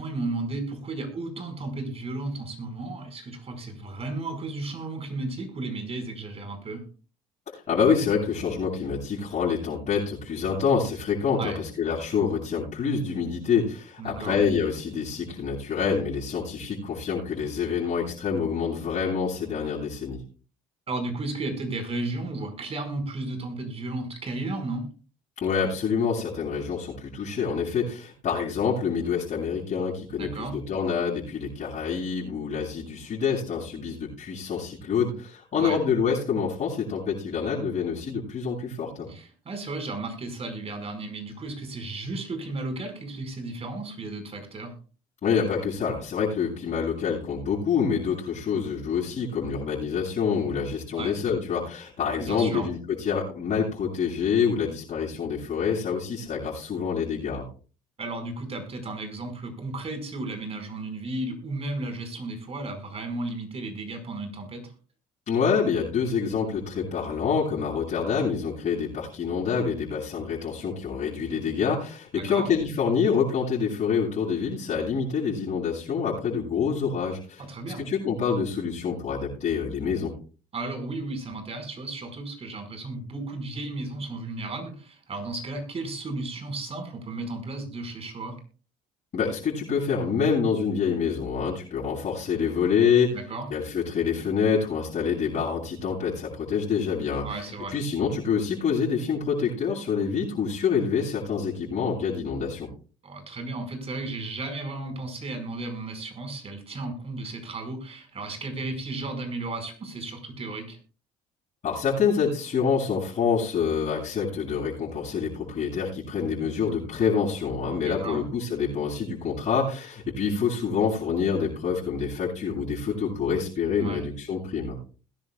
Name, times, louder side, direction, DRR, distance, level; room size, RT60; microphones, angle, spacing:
voice 1, 0.0-6.8 11.4-11.6 14.0-14.4 20.9-24.9 30.2-30.6 35.5-35.8 39.1-44.7 50.9-51.1 52.2-52.7 58.0-64.7 72.3-72.5 77.5-77.8 80.5-88.4 93.1-93.5 97.2-97.7 103.0-110.8 117.8-118.2 123.7-124.1, right 2 dB, 40° right, 6 dB, 5.0 m, -34 dB
voice 2, 7.5-20.2 25.4-39.1 45.2-57.5 65.3-77.4 77.8-80.1 89.1-93.2 93.5-97.5 97.7-102.7 111.6-124.8, left 6 dB, 50° left, -7 dB, 7.7 m, -27 dB
21.5 x 11.0 x 2.3 m, 0.38 s
supercardioid pair, 75°, 16 cm